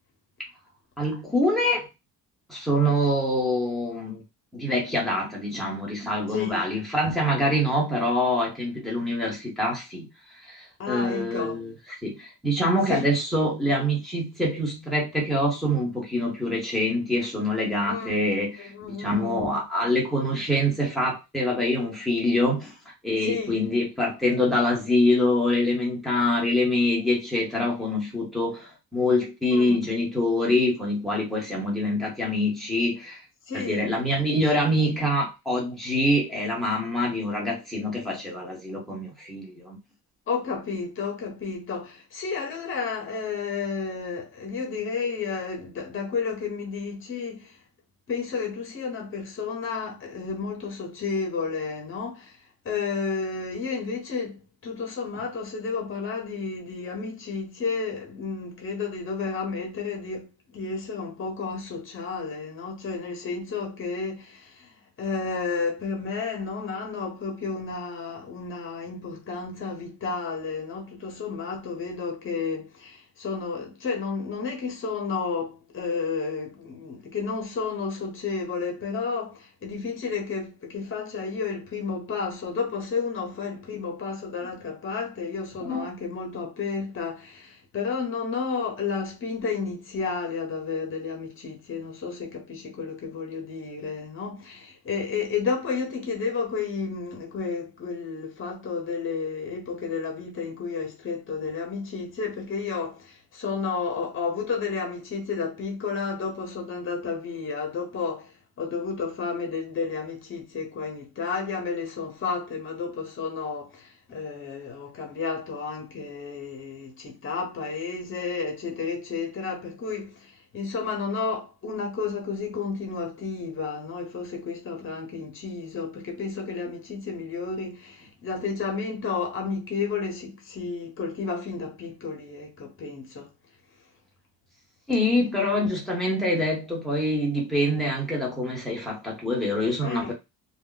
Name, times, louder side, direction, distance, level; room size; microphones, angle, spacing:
voice 1, 1.0-1.9 2.5-4.2 4.5-10.1 10.4-11.7 12.0-22.7 23.0-33.2 33.5-39.8 85.6-85.9 134.9-140.1, left 1 dB, ahead, 0.8 m, -25 dB
voice 2, 6.3-6.6 10.8-11.6 12.9-13.0 17.9-18.1 18.6-19.4 23.2-23.6 29.5-29.9 33.5-33.9 40.3-47.6 48.1-52.4 52.6-108.3 108.6-133.3 135.1-135.2 139.8-140.1, left 5 dB, 35° left, 0.9 m, -31 dB
2.3 x 2.0 x 3.8 m
cardioid pair, 165°, 37 cm